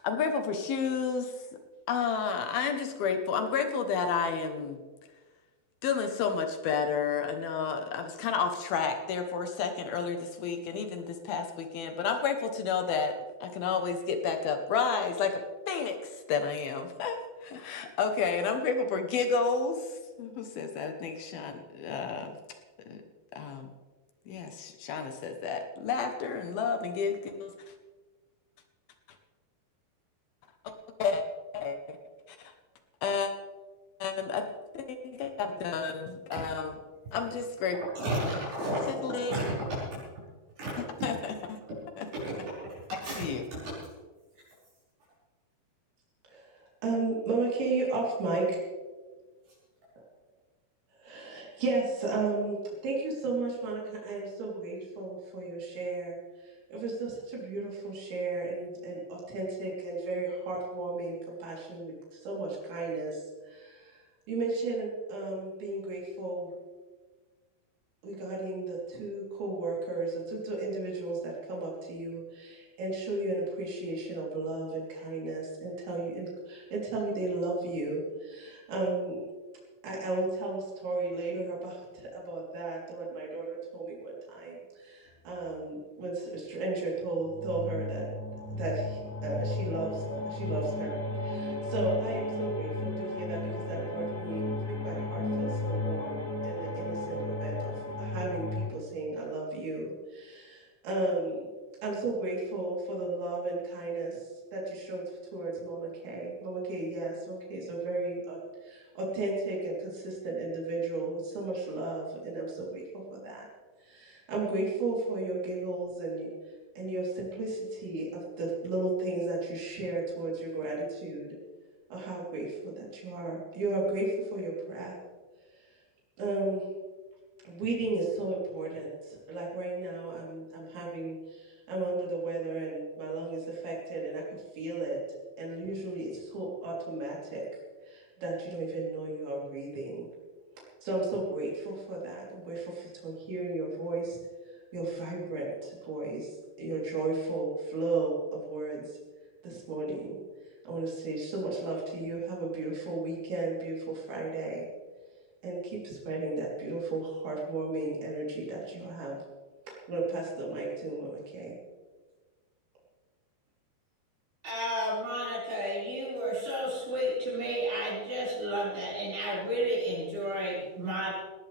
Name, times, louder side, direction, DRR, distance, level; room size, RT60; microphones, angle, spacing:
voice 1, 0.0-1.3 1.9-4.8 5.8-22.3 22.9-23.0 23.3-23.7 24.3-27.5 30.6-30.7 31.0-31.2 31.5-32.0 32.3-32.5 33.0-33.3 34.0-34.5 34.7-36.8 37.1-37.8 38.9-39.4 40.8-41.6 42.0-42.1 42.9-43.4, left 5 dB, 70° left, 6 dB, 2.7 m, -31 dB
voice 2, 38.0-39.8 40.6-40.7 42.1-42.7 43.0-43.3 43.6-43.7 164.4-171.1, equal, 65° right, -9 dB, 7.5 m, -32 dB
voice 3, 46.3-48.6 51.0-52.6 52.8-56.2 56.4-64.0 64.3-66.5 68.0-79.2 79.8-88.1 88.5-97.7 98.0-101.5 101.8-105.0 105.3-112.8 113.2-113.5 113.8-116.3 116.8-121.4 121.9-125.0 125.6-125.7 126.2-126.7 127.4-134.2 134.5-135.0 135.4-137.4 137.9-140.1 140.8-144.2 144.7-149.0 149.4-150.2 150.7-154.7 155.4-159.2 159.7-161.5, right 2 dB, 80° right, -4 dB, 6.0 m, -34 dB
sound 1, 87.2-98.7, left 2 dB, 20° left, 3.2 m, -34 dB
18.5 x 18.5 x 3.5 m, 1.3 s
omnidirectional pair, 5.1 m